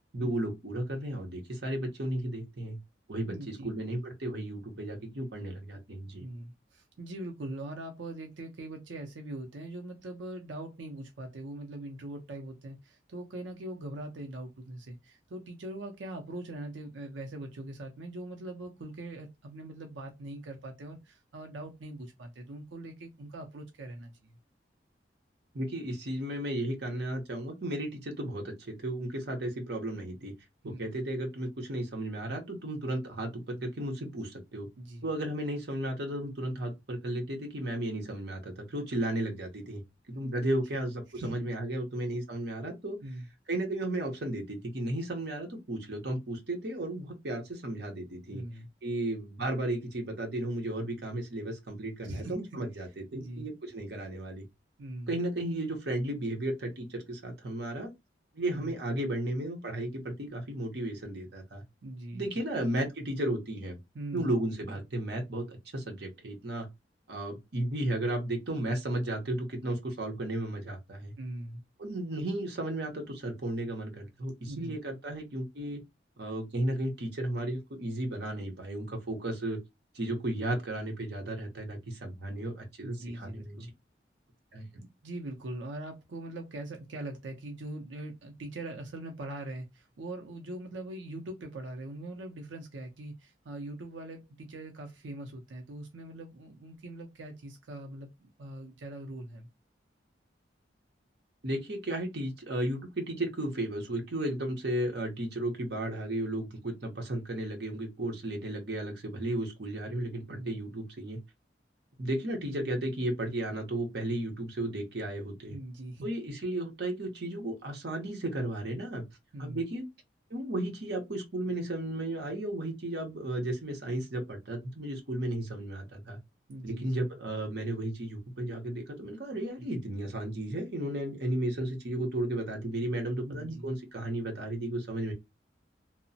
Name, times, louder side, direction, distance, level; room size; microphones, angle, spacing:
voice 1, 0.1-2.8 3.1-6.2 25.5-30.3 30.6-34.7 35.0-39.8 40.1-43.0 43.5-48.4 48.8-54.4 55.1-57.9 58.3-61.6 62.1-63.8 64.1-66.7 67.1-71.1 71.8-75.8 76.2-79.6 79.9-83.6 84.5-84.7 101.4-111.2 112.0-115.6 116.0-119.0 119.4-119.9 120.3-126.2 126.6-135.1, right 1 dB, 60° right, 0.8 m, -34 dB
voice 2, 3.2-3.7 6.2-24.4 30.6-30.9 34.8-35.1 41.1-41.3 43.0-43.3 48.3-48.7 52.0-52.3 53.1-53.5 54.8-55.2 58.5-58.8 61.8-62.2 63.9-64.2 71.2-71.6 74.4-74.8 82.8-83.7 84.7-99.5 110.3-110.6 115.5-116.1 119.3-119.6 126.5-126.9 133.2-133.7, right 1 dB, 90° right, 0.5 m, -42 dB
2.9 x 2.0 x 2.6 m
head